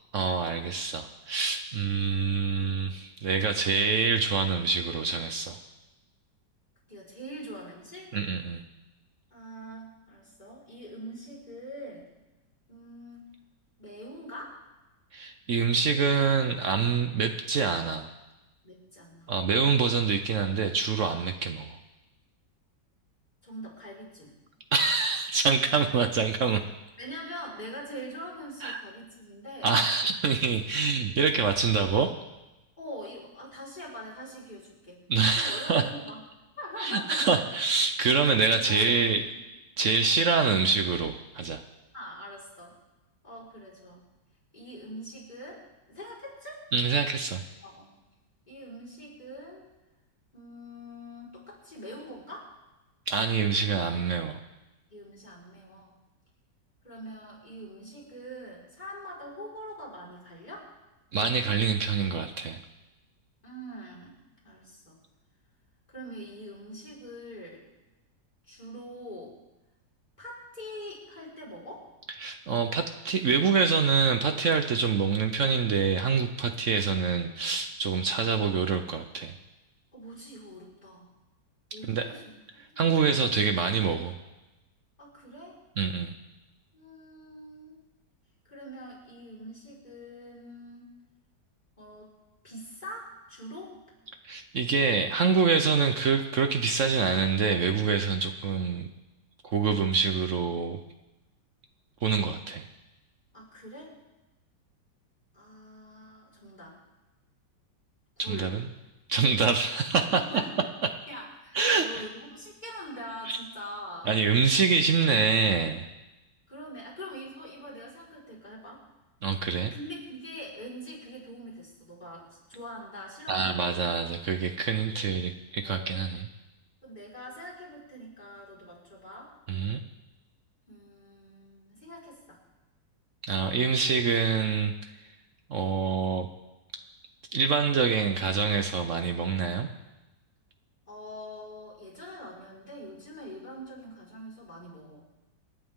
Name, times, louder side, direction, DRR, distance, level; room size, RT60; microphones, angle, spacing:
voice 1, 0.1-5.6 8.1-8.6 15.1-18.1 19.3-21.7 24.7-26.6 28.6-28.8 29.6-32.1 35.1-35.9 36.8-39.2 39.8-41.6 46.7-47.4 53.1-54.4 61.1-62.6 72.2-79.3 81.9-82.1 82.8-84.1 85.8-86.1 94.2-98.9 99.4-100.8 102.0-102.6 108.2-108.7 109.1-110.4 111.5-112.0 113.2-113.4 114.1-115.8 119.2-119.7 123.3-126.3 129.5-129.8 133.2-134.7 135.5-136.3 137.3-139.7, right 5 dB, 55° right, 7 dB, 0.9 m, -26 dB
voice 2, 6.9-8.2 9.3-12.1 12.7-13.3 13.8-14.6 18.6-19.4 23.4-24.4 27.0-29.7 32.8-35.0 35.3-36.2 36.6-37.4 38.5-39.4 39.8-40.0 41.9-42.8 43.2-44.1 44.5-46.6 47.6-47.9 48.5-49.6 50.3-52.5 54.9-56.0 56.8-60.7 63.4-64.2 64.4-65.0 65.9-67.6 68.5-69.3 70.2-71.9 79.9-81.1 81.7-82.4 85.0-85.6 86.7-87.8 88.5-90.9 91.8-92.1 92.4-93.8 103.3-103.9 105.3-106.8 108.2-108.5 110.1-110.7 111.1-114.1 116.5-118.8 119.6-123.8 124.6-125.1 125.6-126.1 126.8-129.3 130.7-132.4 140.9-145.0, equal, 25° left, -5 dB, 5.0 m, -43 dB
27.0 x 10.5 x 3.7 m, 1.0 s
omnidirectional pair, 1.9 m